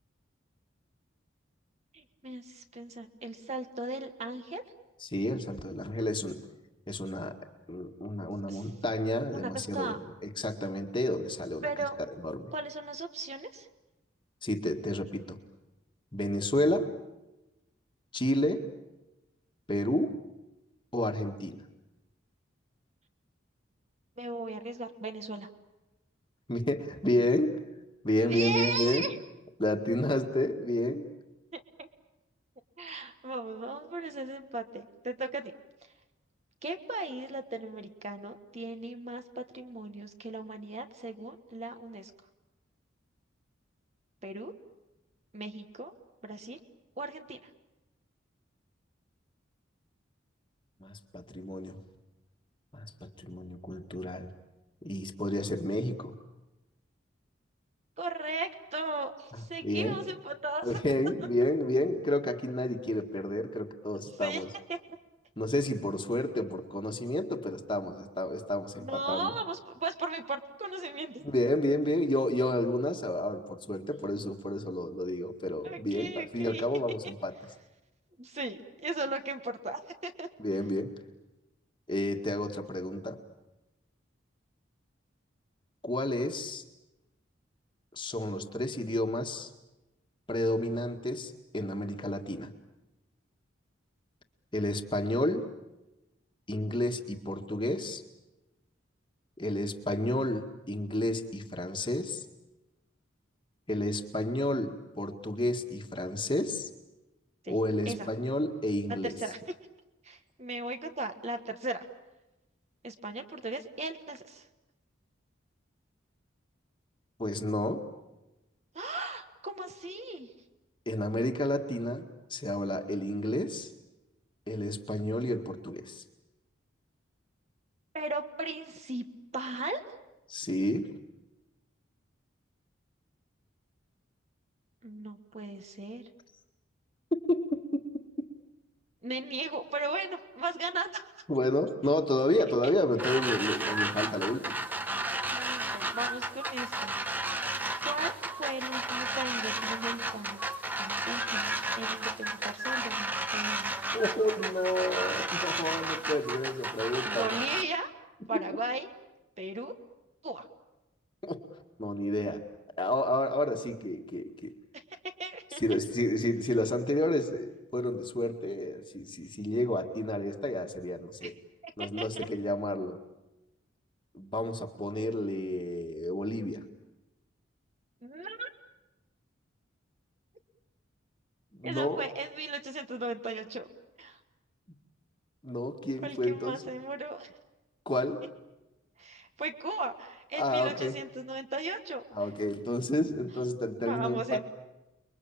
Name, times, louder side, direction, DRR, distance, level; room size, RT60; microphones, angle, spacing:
voice 1, 1.9-4.6 8.5-8.7 9.3-10.0 11.6-12.0 12.5-13.7 24.2-25.5 28.2-29.2 31.5-31.9 32.8-35.5 36.6-42.1 44.2-44.5 45.3-45.9 46.2-46.6 47.0-47.4 58.0-60.7 64.2-64.4 64.7-64.8 68.8-71.2 75.6-76.6 78.2-80.3 107.4-107.6 107.9-108.1 109.0-109.5 110.0-111.9 112.8-114.4 118.7-120.3 127.9-129.0 129.3-129.8 134.8-136.0 139.0-141.2 145.3-146.9 147.8-148.1 148.4-150.4 150.8-153.7 154.0-154.4 157.0-157.9 158.3-158.9 159.4-159.7 160.2-160.5 165.2-165.6 171.2-171.3 171.6-171.7 172.0-172.2 178.0-178.5 181.6-183.7 184.0-184.2 186.0-187.3 189.0-192.0 193.8-194.5, right 2 dB, 35° right, 8 dB, 1.4 m, -37 dB
voice 2, 5.0-6.5 6.9-7.4 7.7-11.7 12.1-12.5 14.4-15.4 16.1-16.9 18.1-18.7 19.7-20.2 20.9-21.6 26.5-27.6 28.0-29.0 29.6-31.1 50.8-51.8 52.7-54.3 54.8-56.1 59.6-60.0 60.6-64.5 65.4-69.3 71.2-77.4 80.4-81.0 81.9-83.2 85.8-86.6 87.9-89.5 90.3-92.5 94.5-95.5 96.5-98.0 99.4-102.2 103.7-106.7 107.5-109.1 117.2-117.8 120.8-123.7 124.5-126.0 130.3-130.9 137.3-138.3 141.3-144.6 153.9-157.4 158.3-158.4 161.2-161.4 161.8-162.4 162.8-164.6 165.6-171.3 171.8-173.0 174.1-176.6 181.5-182.0 185.4-186.6 187.8-188.2 190.4-190.9 192.1-194.5, left 1 dB, 25° left, 6 dB, 1.8 m, -31 dB
sound 1, 143.0-157.6, right 1 dB, 10° right, 0.9 m, -33 dB
29.5 x 22.0 x 8.8 m, 0.98 s
head